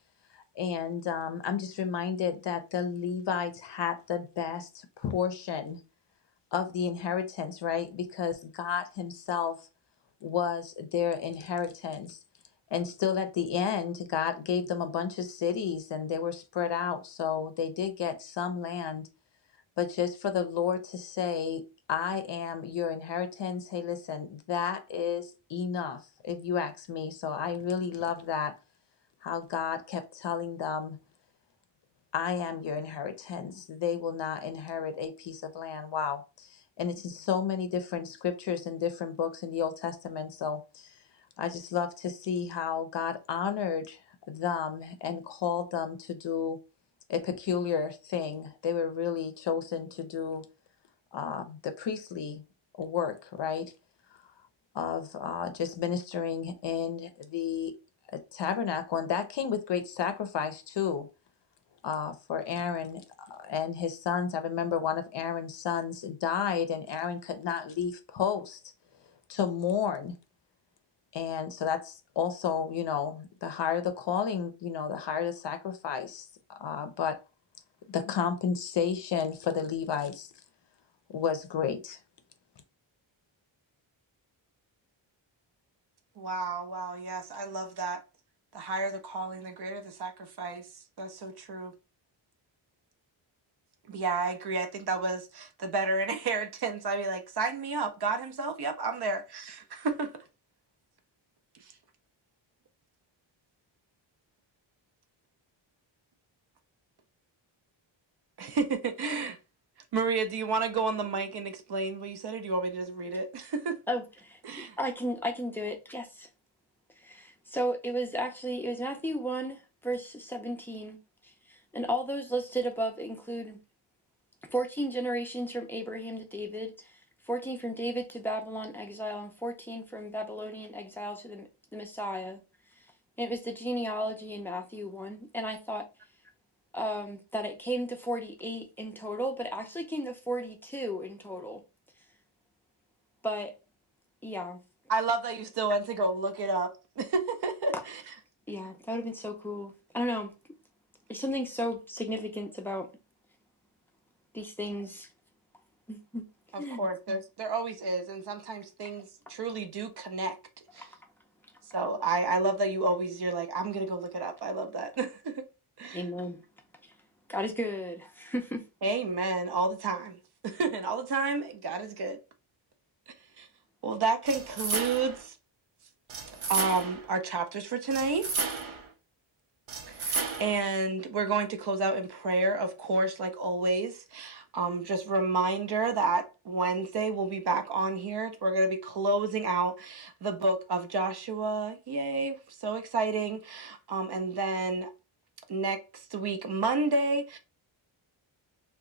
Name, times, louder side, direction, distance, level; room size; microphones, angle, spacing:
voice 1, 0.6-5.8 6.5-9.6 10.2-12.2 12.7-19.1 19.8-28.5 29.2-31.0 32.1-41.0 41.4-44.0 44.3-46.6 47.1-50.4 51.1-52.4 52.8-53.7 54.7-57.7 58.1-61.1 61.8-68.6 69.3-70.1 71.1-76.3 76.6-77.2 77.9-80.3 81.1-82.0, left 7 dB, 60° left, 0.6 m, -32 dB
voice 2, 86.2-88.0 88.5-90.7 91.0-91.7 93.9-100.2 108.4-109.4 109.9-113.8 114.4-114.8 144.9-146.7 147.0-148.0 156.5-160.4 160.7-160.9 161.7-165.4 165.8-166.0 168.8-172.2 173.4-173.5 173.8-175.4 176.5-178.3 179.9-194.9 195.5-197.4, right 3 dB, 55° right, 0.6 m, -30 dB
voice 3, 113.9-114.4 114.8-116.3 117.0-121.0 121.2-123.6 124.5-127.0 127.2-132.4 133.2-135.9 136.7-141.6 143.2-143.5 144.2-144.6 148.5-150.3 151.1-152.9 154.3-155.1 155.9-156.2 156.5-156.9 160.8-160.9 165.9-166.4 166.8-166.9 167.3-168.6, equal, 5° left, 0.4 m, -34 dB
sound 1, 174.3-175.2 176.1-177.1 177.9-178.9 179.7-180.7, right 4 dB, 75° right, 0.8 m, -33 dB
2.9 x 2.2 x 3.7 m
wide cardioid pair, 165°, 49 cm